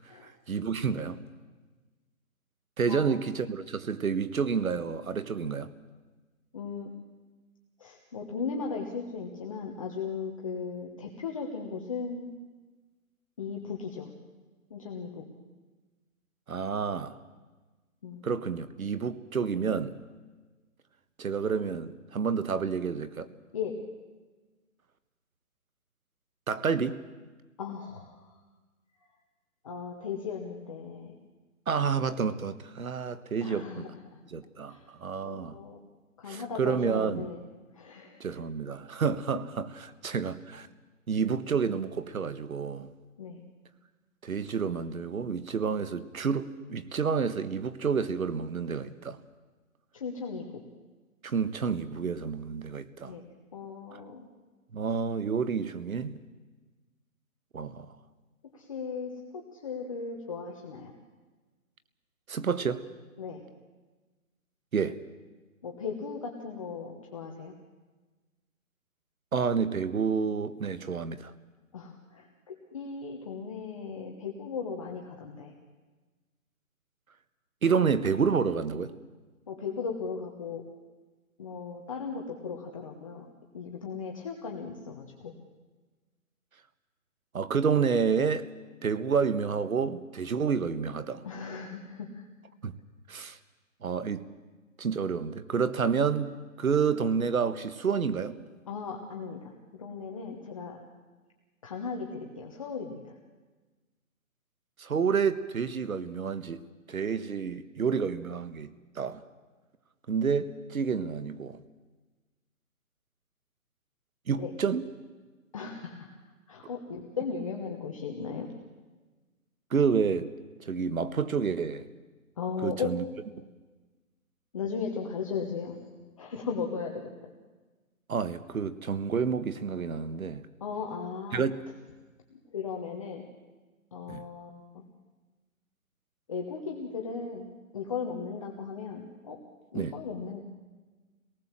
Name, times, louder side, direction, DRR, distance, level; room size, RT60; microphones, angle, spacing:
voice 1, 0.2-1.2 2.8-5.7 16.5-17.1 18.2-19.9 21.2-23.3 26.5-27.0 31.7-33.9 34.3-35.6 36.3-37.3 38.2-40.7 41.1-42.9 44.2-49.2 51.2-53.1 53.9-54.0 54.7-56.2 57.5-57.9 62.3-62.8 64.7-65.0 69.3-71.3 77.6-78.9 87.3-88.5 88.8-91.2 92.6-92.7 93.1-93.4 93.8-94.2 94.8-98.4 104.8-106.6 106.9-109.2 110.1-111.6 114.3-114.9 119.7-120.3 120.6-121.9 122.6-123.0 123.4-123.5 128.1-130.4 131.3-131.7 134.1-134.2 139.7-139.9, right 6 dB, 75° right, 13 dB, 1.5 m, -29 dB
voice 2, 2.9-3.2 6.5-6.9 7.8-12.3 13.4-14.1 14.7-15.3 18.0-18.2 23.5-23.8 27.6-28.4 29.6-31.1 33.4-34.2 34.7-34.9 35.2-35.8 36.2-37.4 37.7-38.3 43.2-43.4 49.9-50.6 53.1-53.2 53.5-54.2 58.5-60.9 63.2-63.4 65.6-67.5 71.7-75.5 79.5-80.6 81.4-83.3 83.5-85.4 91.2-92.2 98.7-100.8 101.6-103.2 114.4-114.5 115.5-116.2 116.5-118.5 122.4-122.9 124.5-125.8 126.2-127.3 130.6-131.4 132.3-133.2 133.9-134.8 136.3-139.4 139.7-140.4, left 5 dB, 25° left, 0 dB, 1.2 m, -37 dB
26.5 x 18.5 x 7.5 m, 1.3 s
hypercardioid pair, 170°, 42 cm